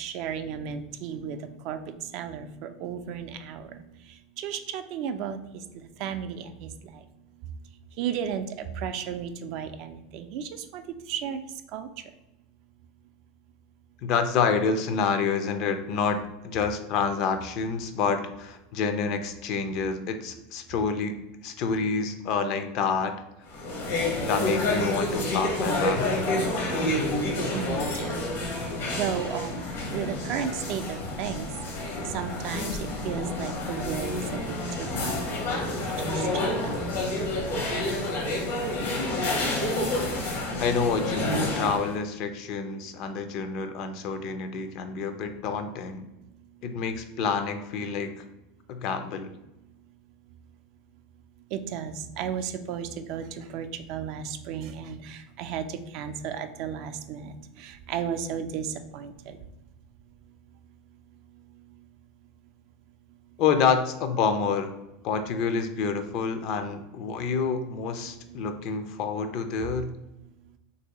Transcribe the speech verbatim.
sharing a mentee with a carpet seller for over an hour, just chatting about his family and his life. He didn't uh, pressure me to buy anything, he just wanted to share his culture. That's the ideal scenario, isn't it? Not just transactions, but genuine exchanges. It's story, stories uh, like that that make you want to plan my travel. Though, um, with the current state of things, sometimes it feels like the world is a bit too crowded. I know what you mean. Travel restrictions and the general uncertainty can be a bit daunting. It makes planning feel like a gamble. It does. I was supposed to go to Portugal last spring and I had to cancel at the last minute. I was so disappointed. Oh, that's a bummer. Portugal is beautiful, and what are you most looking forward to there?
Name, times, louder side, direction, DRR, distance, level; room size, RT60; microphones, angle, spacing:
voice 1, 0.0-1.4 1.7-1.8 2.1-3.6 4.4-5.4 6.0-6.7 8.0-8.4 8.8-10.8 11.1-11.4 11.7-11.9 27.5-28.3 28.9-29.6 29.9-31.5 32.1-34.6 35.0-35.1 35.5-36.1 36.4-36.8 51.5-53.2 53.5-55.6 55.9-57.3 57.6-58.7 58.9-59.1, right 8 dB, 60° right, 9 dB, 0.3 m, -33 dB
voice 2, 14.0-16.2 16.4-21.1 21.4-23.1 24.1-27.1 40.6-46.0 46.6-48.2 48.7-49.3 63.4-64.7 65.0-69.9, left 5 dB, 55° left, 7 dB, 0.4 m, -28 dB
sound 1, 23.5-41.9, left 1 dB, 75° left, 0.9 m, -29 dB
3.1 x 2.6 x 2.8 m, 0.94 s
hypercardioid pair, 90°, 0 cm